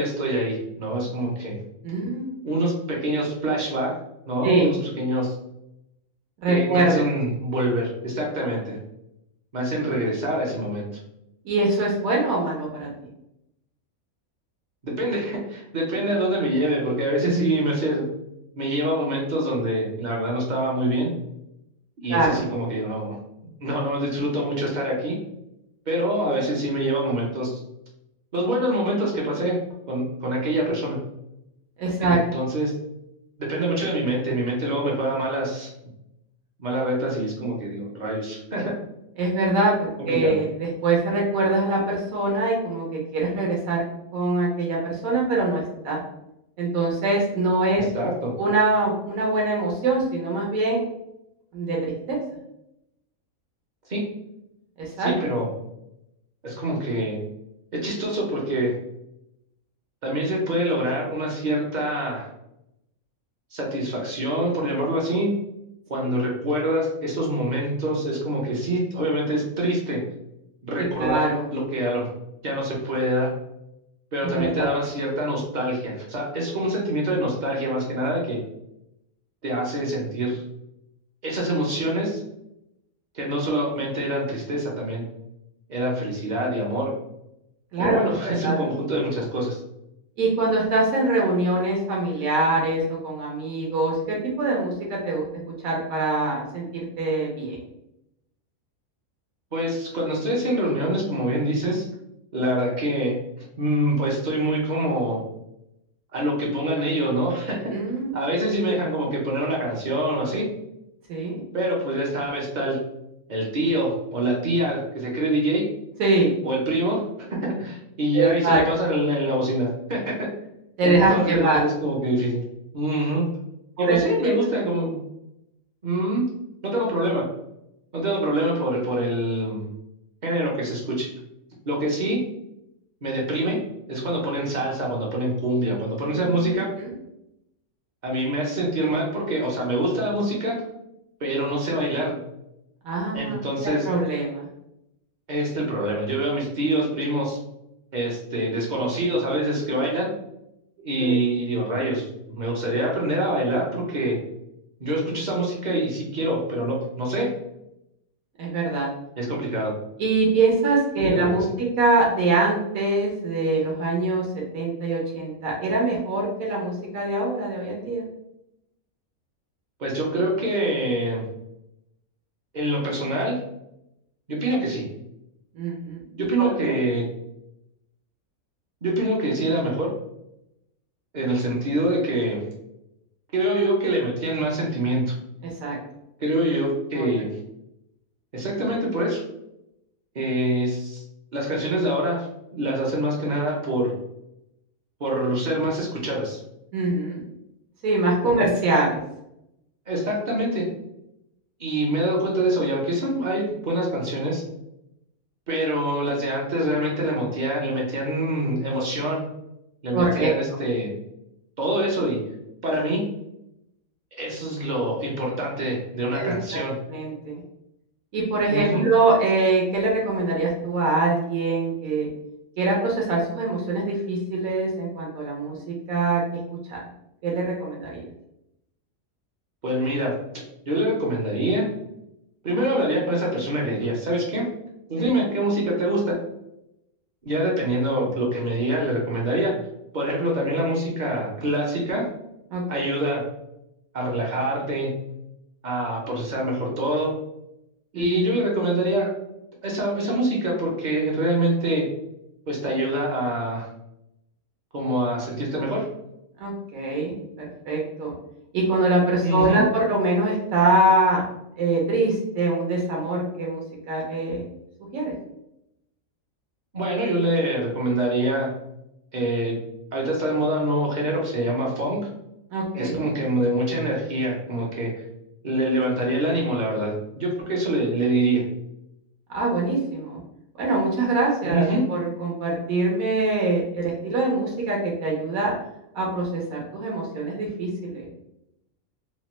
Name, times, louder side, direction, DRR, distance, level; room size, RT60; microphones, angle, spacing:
voice 1, 0.0-1.6 2.4-3.9 4.3-5.3 6.5-8.8 9.5-10.9 14.8-18.1 18.6-21.1 22.0-23.2 23.6-25.2 25.9-27.6 28.3-29.6 29.9-31.0 32.0-32.7 33.4-35.7 36.6-38.7 40.0-40.4 47.9-48.3 53.9-54.1 55.0-55.5 56.4-57.2 57.8-58.7 60.0-62.3 63.5-65.3 65.9-70.0 70.6-72.1 72.4-73.3 74.1-78.4 79.4-80.4 81.2-82.2 83.1-85.0 85.7-86.9 87.8-89.6 99.5-101.8 102.3-105.2 106.1-107.7 108.1-110.5 111.5-112.8 113.3-115.6 116.4-120.3 120.8-122.4 122.7-123.3 123.8-125.0 125.8-126.2 126.6-127.3 127.9-129.7 130.2-131.1 131.7-132.2 133.0-133.6 133.9-136.7 138.0-140.6 141.2-142.2 143.1-143.9 145.3-147.4 147.9-150.1 150.8-154.2 154.8-157.3 159.2-159.7 161.0-161.3 169.8-171.2 172.5-173.4 174.3-174.8 176.2-177.1 178.8-179.9 181.1-182.4 183.3-185.1 186.2-187.3 188.3-189.2 190.1-191.0 191.3-192.3 192.5-193.9 195.0-196.4 198.2-198.3 199.9-200.7 201.6-204.4 205.5-209.2 209.8-210.9 211.6-212.2 212.6-213.0 214.2-216.8 218.5-218.8 229.6-230.1 230.7-231.6 232.4-234.4 234.9-236.2 237.2-239.5 239.9-242.0 242.7-243.2 243.9-244.9 245.6-247.1 247.9-249.1 249.6-251.9 252.5-253.7 254.7-255.9 259.2-259.6 266.7-268.5 269.1-269.6 269.9-272.0 272.8-274.9 275.4-278.4 281.4-281.8, right 1 dB, 45° right, -2 dB, 0.6 m, -25 dB
voice 2, 1.8-2.4 4.4-4.7 6.4-7.1 11.4-12.9 17.2-17.5 22.1-22.4 31.8-32.2 39.2-43.9 44.1-46.0 46.6-47.9 48.4-50.8 51.5-52.2 54.8-55.1 71.0-71.5 74.2-74.7 87.7-88.1 88.4-88.6 90.2-95.2 95.6-97.6 107.7-108.2 111.1-111.4 116.0-116.4 118.1-118.6 120.8-121.6 123.8-124.3 136.1-136.9 142.8-144.5 151.0-151.2 158.4-158.9 160.0-161.4 161.8-168.0 175.5-176.0 176.4-176.7 185.6-185.8 187.0-187.1 196.7-197.2 197.8-199.0 209.9-210.3 216.1-216.6 216.9-217.4 218.1-222.1 222.6-226.2 226.7-226.8 227.2-228.0 235.0-235.1 242.5-242.9 247.9-248.0 256.4-258.1 258.5-261.2 261.6-264.4 264.9-265.1 272.5-273.1 279.3-280.2 280.6-285.5 285.9-288.1, right 2 dB, 75° right, -2 dB, 1.2 m, -23 dB
3.0 x 2.1 x 2.9 m, 0.82 s
omnidirectional pair, 1.5 m